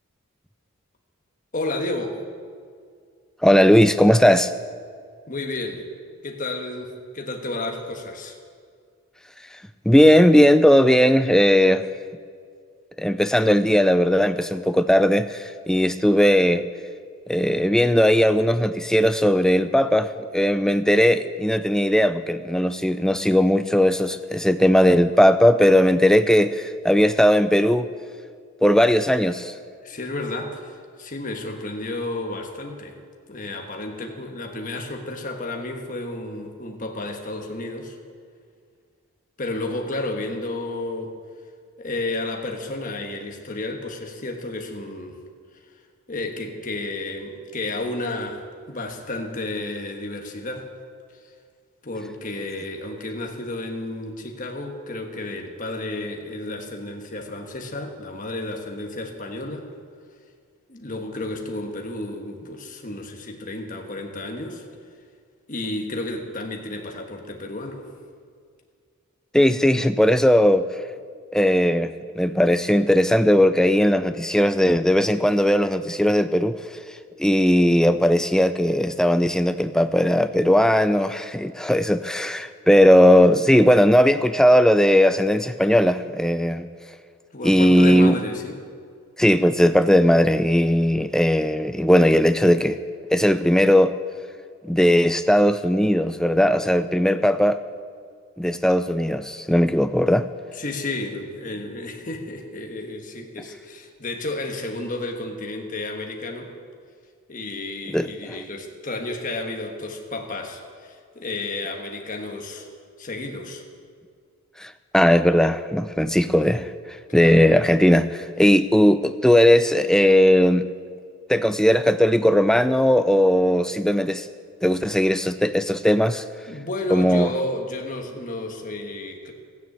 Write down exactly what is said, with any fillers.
Hola Diego, Hola Luis, ¿cómo estás? muy bien. ¿Qué tal, qué tal te van las cosas? Bien, bien, todo bien. Eh, empezando el día, la verdad, empecé un poco tarde y estuve eh, viendo ahí algunos noticieros sobre el Papa. Eh, me enteré y no tenía idea porque no, lo, si- no sigo mucho esos, ese tema del Papa, pero me enteré que había estado en Perú por varios años. Sí, es verdad. Sí, me sorprendió bastante. Eh, aparente, la primera sorpresa para mí fue un, un papa de Estados Unidos, pero luego, claro, viendo eh, a la persona y el historial, pues es cierto que es un eh, que, que, que aúna bastante diversidad. Porque aunque es nacido en Chicago, creo que el padre es de ascendencia francesa, la madre es de ascendencia española. Luego creo que estuvo en Perú, pues no sé si treinta o cuarenta años. Y creo que también tiene pasaporte peruano. Sí, sí, por eso eh, me pareció interesante porque ahí en los noticieros de, de vez en cuando veo los noticieros de Perú y aparecía que estaban diciendo que el Papa era peruano y todo eso. Pero sí, bueno, no había escuchado lo de ascendencia española. eh, Por parte de y madre, sí. sí, pues es parte de madre. Y, eh, y bueno, y el hecho de que es el primero de Estados Unidos, ¿verdad? O sea, el primer Papa de Estados Unidos, si no me equivoco, ¿verdad? Sí, sí. eh, sí es, de hecho, el segundo del continente americano. Y, De- y- y lo extraño es que haya habido dos papas eh, americanos seguidos. Ah, es verdad, ¿no? Francisco de, de Claro. Argentina. ¿Y uh, tú eres, eh, te consideras católico romano o simplemente es- te gusta seguir estos, te- estos temas? Bueno, Como, yo, yo no, no soy.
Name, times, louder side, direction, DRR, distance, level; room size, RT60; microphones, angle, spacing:
voice 1, 1.5-2.2 5.3-5.9 6.2-8.4 29.8-33.0 33.3-38.0 39.4-41.2 41.8-45.2 46.1-48.4 48.7-50.7 51.1-51.2 51.8-59.7 60.7-64.6 65.5-67.8 87.3-88.6 100.5-106.5 107.3-112.7 113.0-113.6 117.1-117.4 126.5-129.3, left 2 dB, 35° left, 2 dB, 1.4 m, -32 dB
voice 2, 3.4-4.5 9.9-11.9 13.0-16.6 17.3-27.9 28.6-29.5 69.3-70.7 71.3-76.6 77.2-86.7 87.4-88.1 89.2-92.8 93.1-93.9 94.6-97.6 98.4-100.3 107.9-108.4 114.6-120.7 121.3-124.3 124.6-126.2 126.9-127.3, equal, 5° left, 12 dB, 0.4 m, -18 dB
14.5 x 9.3 x 8.4 m, 2.1 s
head